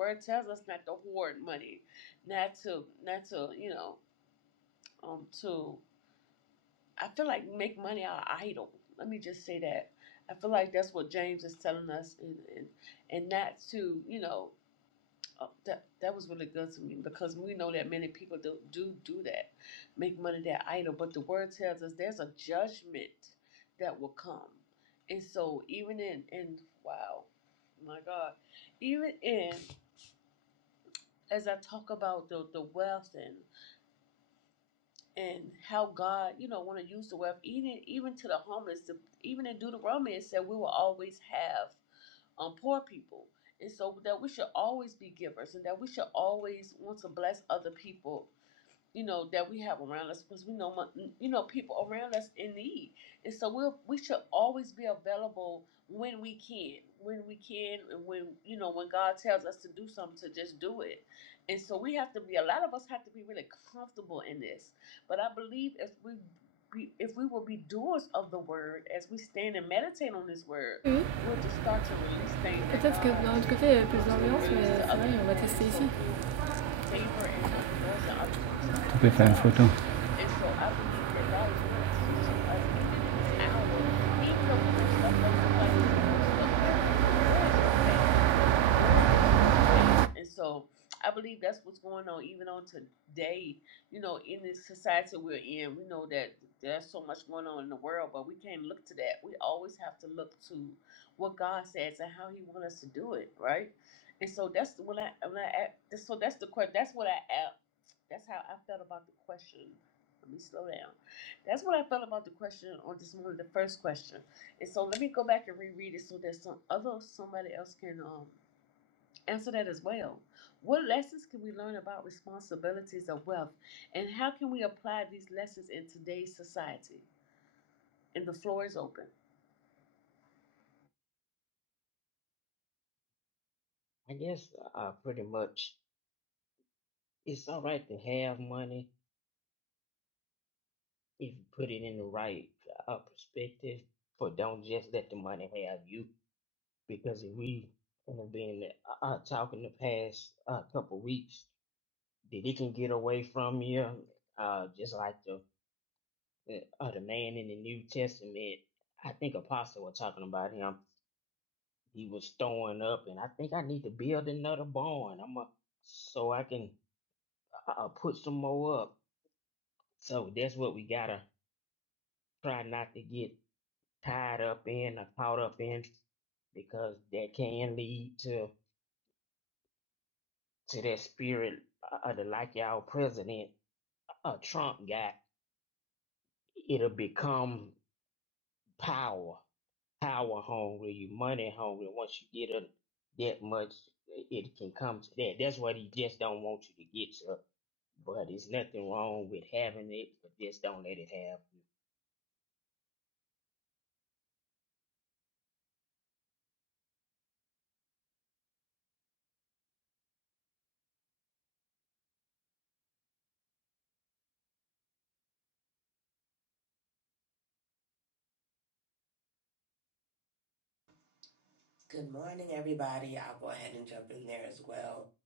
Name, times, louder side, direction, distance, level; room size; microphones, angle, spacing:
voice 1, 0.0-4.0 5.0-5.8 7.0-8.7 9.0-14.5 15.4-24.5 25.1-27.2 27.8-30.1 31.3-33.8 35.2-39.0 39.2-43.2 43.6-48.3 48.7-55.6 55.9-66.3 66.7-73.5 73.8-76.3 76.9-96.3 96.6-107.5 108.1-109.0 109.3-109.8 110.2-118.3 119.3-127.0 128.1-129.1, left 11 dB, 90° left, 0.8 m, -38 dB
sound 1, 70.8-90.1, right 11 dB, 65° right, 0.6 m, -27 dB
voice 2, 134.1-135.7 137.3-138.8 141.2-143.0 143.4-143.8 144.2-146.1 146.9-147.7 148.1-151.4 152.3-154.1 154.4-155.4 156.5-158.6 159.0-160.7 161.9-165.5 165.9-166.7 167.5-168.9 170.0-171.2 172.4-173.3 174.0-175.9 176.6-178.5 180.7-183.5 184.2-185.1 186.6-187.7 188.8-189.4 190.0-192.7 193.2-196.6 196.9-197.4 198.1-200.1 200.4-201.4, left 4 dB, 15° left, 0.4 m, -38 dB
voice 3, 221.9-225.0, right 4 dB, 85° right, 2.8 m, -41 dB
7.6 x 3.4 x 4.1 m
cardioid pair, 120°, 50 cm